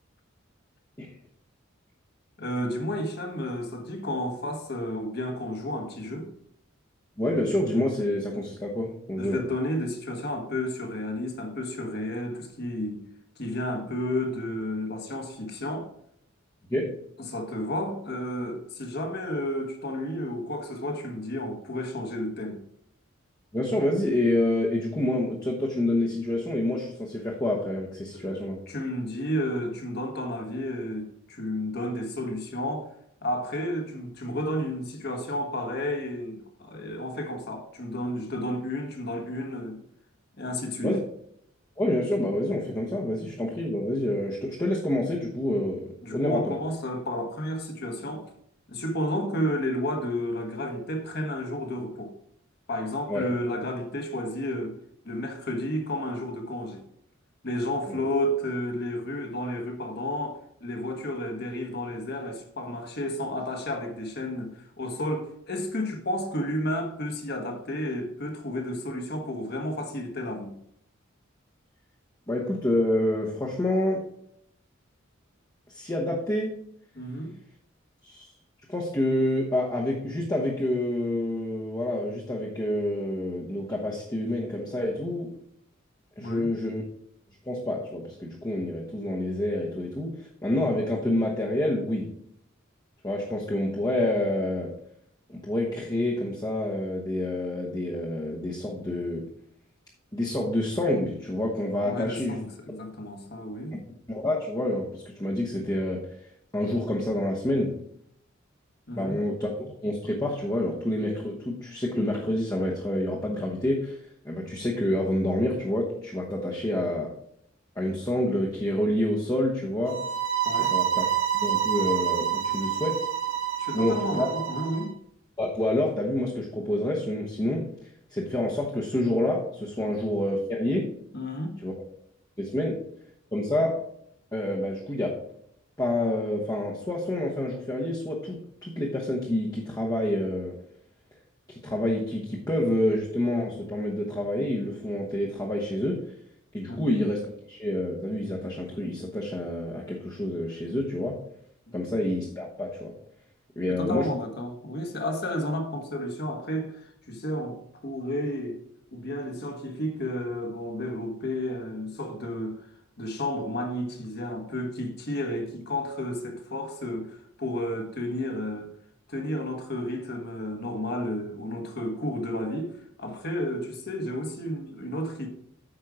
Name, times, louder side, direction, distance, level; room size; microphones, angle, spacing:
voice 1, 2.4-6.3 9.2-13.0 13.4-15.9 17.2-22.6 28.1-32.9 33.2-39.8 40.4-40.9 46.0-48.2 48.7-52.1 52.7-54.8 55.0-56.8 57.4-70.5 76.9-77.3 86.2-86.5 101.8-103.8 108.9-109.2 120.4-120.7 123.6-124.9 129.8-129.9 131.1-131.6 146.7-146.8 151.7-151.8 153.7-158.6 158.9-162.7 163.0-168.7 169.1-172.7 173.0-175.3, left 1 dB, 50° left, 1.5 m, -32 dB
voice 2, 7.2-9.4 16.7-17.0 23.5-28.6 40.8-41.0 41.8-46.6 53.1-53.3 57.9-58.0 72.3-74.0 75.7-76.6 78.0-78.3 78.7-85.4 86.2-86.8 87.5-92.2 93.0-94.7 95.3-99.3 100.1-102.4 103.7-106.1 106.5-107.8 109.0-114.0 114.2-117.1 117.8-120.0 120.6-121.0 121.3-123.1 123.7-124.3 125.4-127.7 128.1-130.9 131.6-131.7 132.4-132.7 133.3-133.8 134.3-135.2 135.8-140.6 141.5-146.0 146.5-151.2 151.7-152.9 153.6-154.1, left 1 dB, 20° left, 1.0 m, -28 dB
sound 1, 119.9-124.9, right 9 dB, 75° right, 2.0 m, -27 dB
8.8 x 5.4 x 4.9 m
head